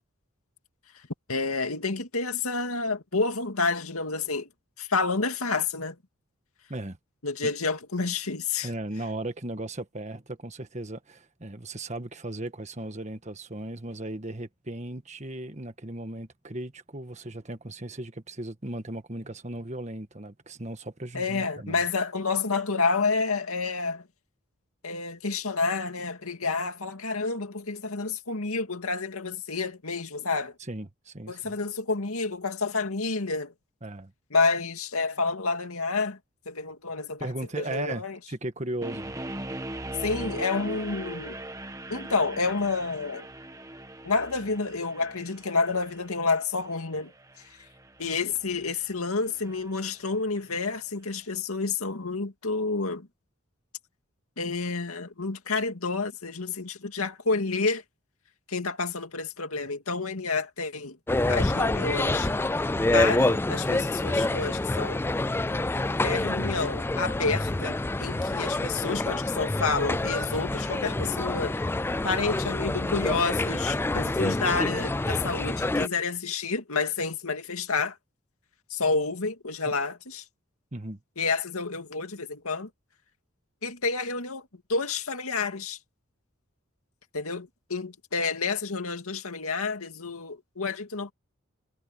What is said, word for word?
É, e tem que ter essa boa vontade, digamos assim. Falando é fácil, né? É. No dia a dia é um pouco mais difícil. É, na hora que o negócio aperta, com certeza, é, você sabe o que fazer, quais são as orientações, mas aí, de repente, naquele momento crítico, você já tem a consciência de que é preciso manter uma comunicação não violenta, né? Porque senão só É, prejudica, né? mas a- o nosso natural é, é, é questionar, né? Brigar, falar, caramba, por que que você está fazendo isso comigo? Trazer para você mesmo, sabe? Sim, sim, Por que você está sim. fazendo isso comigo, com a sua família? É. Mas, é, falando lá do N A, você perguntou, né, se eu participo Perguntei, das é, reuniões. fiquei curioso. Sim, é um. Então, é uma. Nada da vida, eu acredito que nada na vida tem um lado só ruim, né? E esse, esse lance me mostrou um universo em que as pessoas são muito, é, muito caridosas no sentido de acolher quem está passando por esse problema. Então, o N A tem as reuniões, tá? Das pessoas, eu acho que são é, reunião aberta em que as pessoas com a discussão falam e as outras, qualquer pessoa, parente, amigo, curiosos, pessoas da área da saúde, quiserem assistir, mas sem se manifestar, só ouvem os relatos, Uhum. e essas eu, eu vou de vez em quando. E tem a reunião dos familiares, entendeu? Em- é, nessas reuniões dos familiares, o, o adicto não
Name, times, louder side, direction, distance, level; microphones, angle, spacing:
voice 1, 1.3-4.5 4.8-6.0 7.2-8.7 21.1-24.1 24.8-30.6 31.3-33.5 34.3-36.2 36.5-38.2 40.0-41.4 41.9-43.3 44.0-47.1 47.4-47.6 48.0-53.1 54.4-57.8 58.5-61.0 61.3-62.3 62.9-65.0 66.0-71.6 72.0-78.0 78.7-80.2 81.2-82.7 83.6-85.8 87.1-91.1, left 4 dB, 90° left, 2.3 m, -29 dB
voice 2, 8.6-21.8 30.7-31.6 33.8-34.1 37.2-39.2 79.7-79.8 80.7-81.0, right 1 dB, 35° right, 1.5 m, -36 dB
sound 1, 38.8-49.9, right 1 dB, 15° right, 1.5 m, -41 dB
sound 2, 61.1-75.9, left 2 dB, 10° left, 0.3 m, -27 dB
head